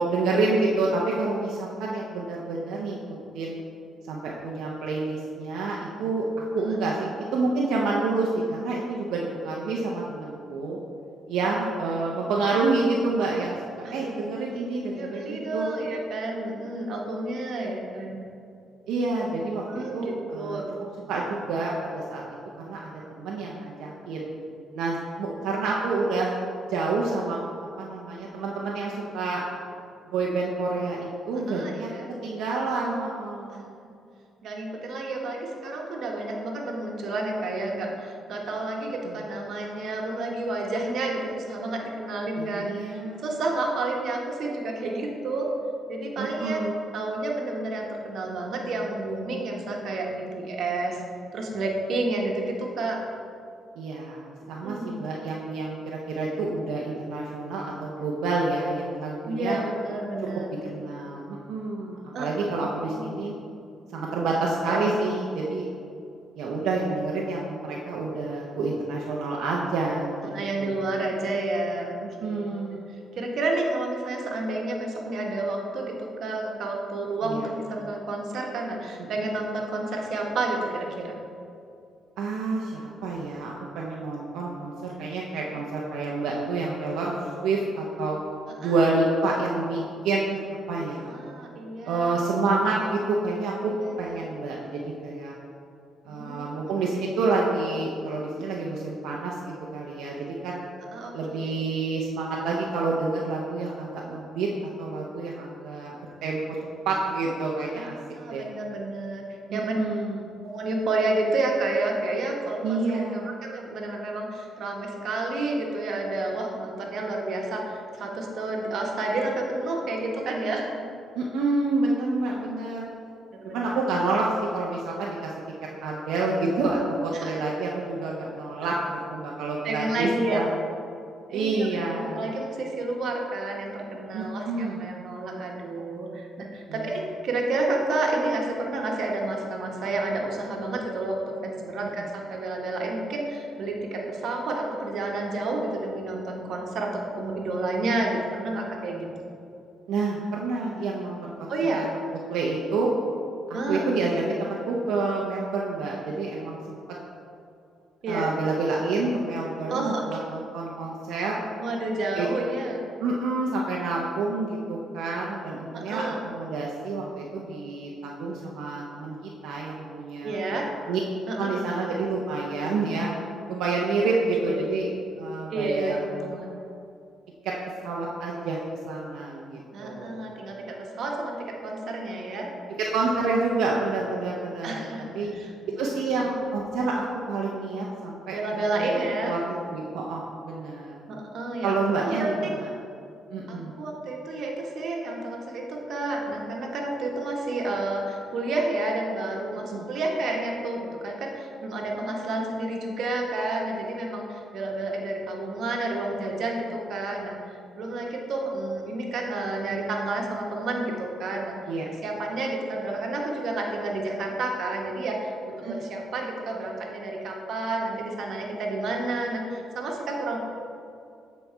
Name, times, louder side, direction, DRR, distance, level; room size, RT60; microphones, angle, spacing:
voice 1, 0.0-3.6 4.1-10.8 11.3-13.6 13.9-15.7 18.9-20.6 21.1-22.2 22.6-24.3 24.7-26.4 26.7-27.4 27.8-29.4 30.1-31.9 32.2-33.7 39.0-39.1 42.4-43.3 46.2-46.7 53.8-59.6 60.6-63.3 63.9-65.7 66.4-70.3 70.6-70.8 72.0-72.9 77.2-77.5 82.2-87.1 87.4-88.2 88.6-90.4 90.7-91.1 91.9-95.3 96.1-100.6 101.1-104.5 104.8-105.9 106.2-106.6 106.9-108.0 108.3-108.4 109.5-110.3 112.6-113.3 121.1-122.9 123.4-124.3 124.5-125.3 125.8-130.5 131.3-132.3 134.1-134.8 136.7-136.8 149.9-151.3 151.6-151.9 152.3-152.9 153.5-156.8 158.1-161.4 162.1-162.3 163.0-169.1 169.4-170.4 170.9-171.0 171.4-173.1 173.5-174.9 175.2-175.9 177.4-177.5 177.8-178.6 178.9-180.2 182.8-184.8 185.1-185.3 185.8-188.4 188.7-190.9 191.6-192.3 193.3-193.7 199.7-199.9 211.7-211.8 215.6-215.8, right 3 dB, 90° right, -3 dB, 0.6 m, -28 dB
voice 2, 14.9-18.2 19.7-20.7 25.4-25.7 31.5-32.1 33.5-33.6 34.4-45.5 45.9-46.6 46.9-51.0 51.3-53.0 54.6-54.9 59.3-60.5 62.1-62.6 63.0-63.1 64.7-64.8 70.2-72.6 73.1-81.2 88.6-88.8 91.0-92.1 93.7-94.2 96.1-96.5 100.9-101.5 107.7-109.2 109.5-109.8 110.4-120.7 123.3-123.7 127.1-127.4 129.6-130.4 131.3-141.1 141.4-146.9 147.2-149.1 151.5-151.8 153.5-153.8 158.0-158.3 159.7-160.2 161.6-162.8 165.7-166.2 170.2-170.7 171.3-171.7 174.4-174.6 175.5-176.5 179.7-181.3 181.6-182.5 184.6-185.9 188.3-189.3 191.1-191.7 192.0-192.5 193.5-207.3 207.8-211.6 212.0-215.3 215.7-220.4, right 2 dB, 70° right, 0 dB, 1.1 m, -30 dB
7.9 x 4.1 x 4.5 m, 2.5 s
cardioid pair, 90°, 0 cm